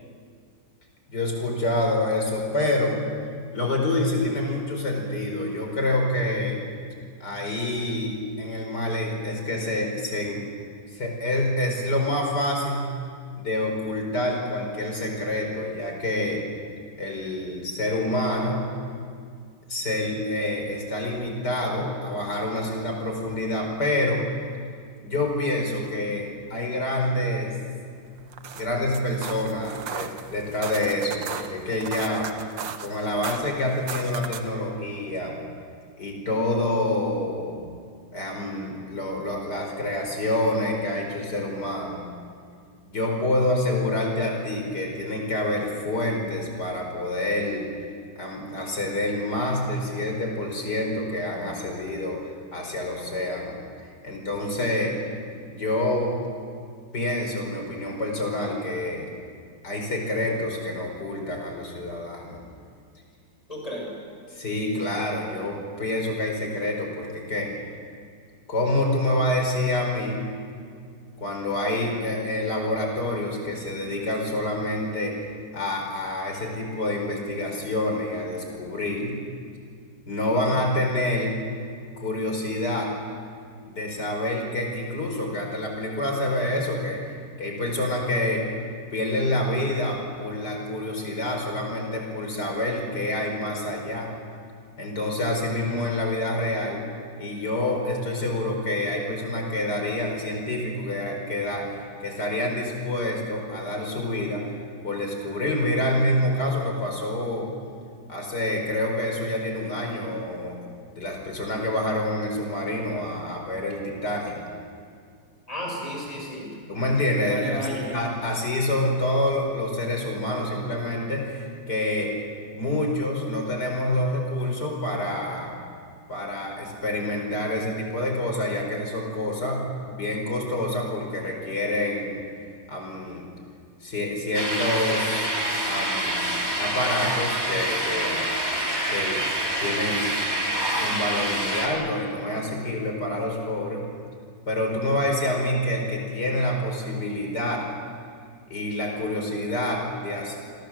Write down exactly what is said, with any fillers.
Yo he escuchado eso, pero lo que tú dices tiene mucho sentido. Yo creo que ahí en el Mali es que se, se- se- es, es lo más fácil de ocultar cualquier secreto, ya que el ser humano se, eh, está limitado a bajar una cierta profundidad, pero yo pienso que hay grandes, grandes personas de- detrás de eso, porque es que ya con el avance que ha tenido la tecnología y todo, em, lo- lo- las creaciones que ha hecho el ser humano, yo puedo asegurarte a ti que tienen que haber fuentes para poder am, acceder más del siete por ciento que han accedido hacia el océano. Entonces, yo pienso, en mi opinión personal, que hay secretos que no ocultan a los ciudadanos. ¿Tú crees? Sí, claro, yo pienso que hay secretos porque ¿qué? ¿Cómo tú me vas a decir a mí cuando hay eh, eh, laboratorios que se dedican solamente a, a ese tipo de investigaciones, a descubrir, no van a tener curiosidad de saber que incluso que hasta en la película se ve eso, que, que hay personas que pierden la vida por la curiosidad, solamente por saber qué hay más allá? Entonces, así mismo en la vida real, y yo estoy seguro que hay personas que darían, científicos que, que, da- que estarían dispuestos a dar su vida por descubrir. Mira el mismo caso que pasó hace, creo que eso ya tiene un año, de las personas que bajaron en el submarino a, a ver el Titanic. Ah, sí, sí, sí. ¿Tú me entiendes? Varios Así, años. a- así son todos los seres humanos, simplemente que muchos no tenemos los recursos para, para experimentar ese tipo de cosas, ya que son cosas bien costosas porque requieren am, cie- ciertos am, aparatos que, que- que tienen un valor muy alto y no es asequible para los pobres. Pero tú me vas a decir a mí que el que tiene la posibilidad y la curiosidad de, hac-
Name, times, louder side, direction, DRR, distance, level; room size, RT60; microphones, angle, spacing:
voice 1, 1.1-3.0 3.5-6.6 7.2-10.4 10.9-13.0 13.4-16.4 17.0-18.7 19.7-24.3 25.0-27.5 28.5-32.3 32.8-35.4 36.0-37.6 38.1-42.1 42.9-47.7 48.2-52.2 52.5-53.6 54.0-54.9 55.4-56.2 56.9-59.1 59.6-62.4 64.3-67.7 68.5-70.3 71.2-75.1 75.5-79.2 80.1-81.4 82.0-82.9 83.7-87.0 87.4-88.4 88.9-94.1 94.8-96.8 97.2-101.7 102.0-104.4 104.8-107.5 108.1-110.6 110.9-114.4 116.7-122.1 122.5-125.5 126.1-132.2 132.7-133.3 133.8-135.3 135.6-138.2 138.9-139.2 139.6-140.1 140.8-143.9 144.5-147.7 148.5-150.4, left 1 dB, 55° left, 1 dB, 5.4 m, -27 dB
Footsteps in the snow, 28.2-34.6, right 7 dB, 70° right, 1.8 m, -37 dB
voice 2, 63.5-63.9 115.5-116.5 117.1-118.0, equal, 20° left, -2 dB, 7.6 m, -33 dB
sound 1, 134.3-141.7, right 1 dB, 10° right, 3.4 m, -26 dB
29.0 x 21.0 x 7.6 m, 2.2 s
omnidirectional pair, 2.1 m